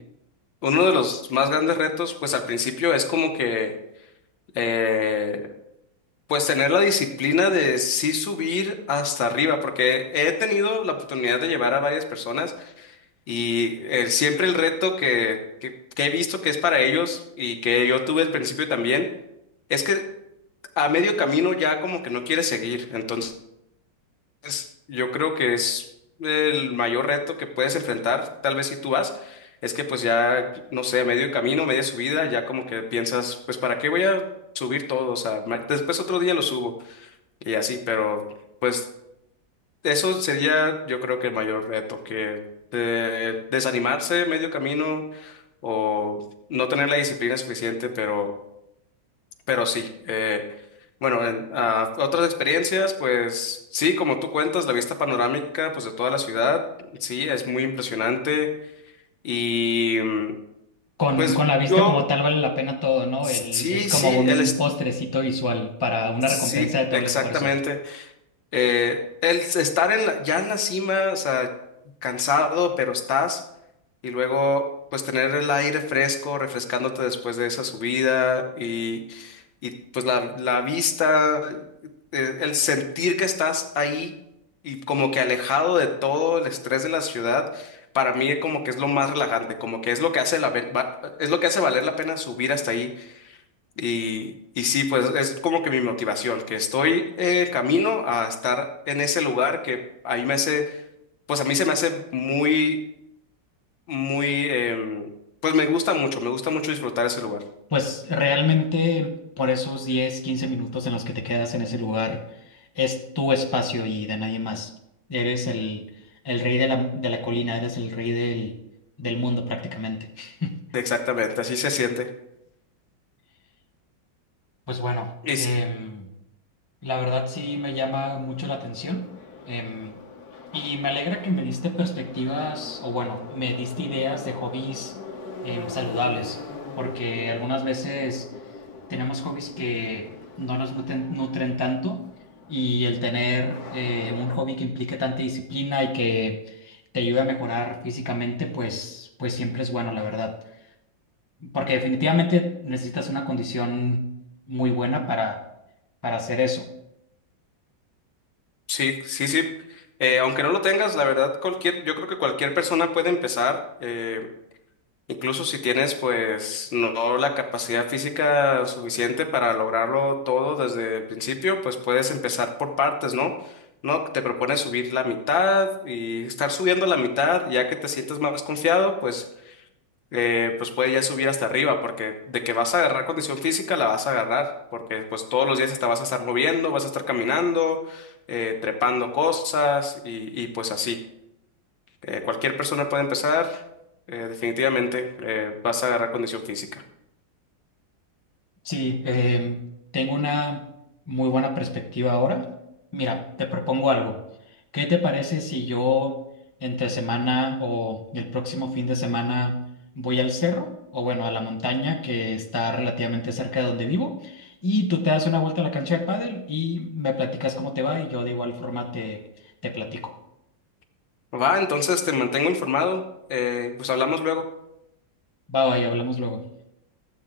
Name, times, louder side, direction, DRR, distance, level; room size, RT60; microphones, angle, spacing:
voice 1, 0.6-3.7 4.5-5.5 6.3-12.9 13.3-15.7 16.0-19.1 19.7-20.0 20.8-23.3 24.4-25.8 26.2-34.2 34.5-37.1 37.5-38.2 38.6-38.8 39.8-42.4 42.7-45.4 45.6-46.2 46.5-48.3 49.5-50.4 51.0-56.6 57.0-58.5 59.2-60.3 61.2-61.4 61.7-62.0 63.2-64.5 66.3-66.7 66.9-68.1 68.5-71.5 72.0-73.4 74.0-74.7 74.9-81.6 82.1-84.1 84.6-93.3 93.8-99.8 100.0-100.8 101.3-102.8 103.9-105.1 105.4-107.4 120.7-122.1 125.2-125.5 158.7-164.3 165.2-173.5 173.8-179.5 180.1-191.0 192.0-193.6 194.1-196.8 221.3-223.0 223.3-224.4, left 5 dB, 75° left, 6 dB, 1.7 m, -24 dB
voice 2, 61.0-67.5 107.7-112.2 112.5-114.7 115.1-115.8 116.2-118.5 119.0-120.6 124.7-125.1 125.4-126.1 126.8-129.1 129.5-129.9 130.5-134.9 135.4-136.4 136.8-138.3 138.9-140.1 140.4-142.0 142.5-150.3 151.4-154.1 154.5-155.4 156.0-156.7 198.6-199.6 199.9-200.6 201.1-202.5 202.9-204.2 204.7-206.2 206.6-209.7 210.0-219.2 219.6-220.1 225.5-226.4, left 3 dB, 30° left, 4 dB, 0.4 m, -25 dB
Subway metro underground, 127.3-144.4, left 4 dB, 55° left, 1.4 m, -40 dB
14.0 x 8.2 x 3.8 m, 0.83 s
omnidirectional pair, 2.1 m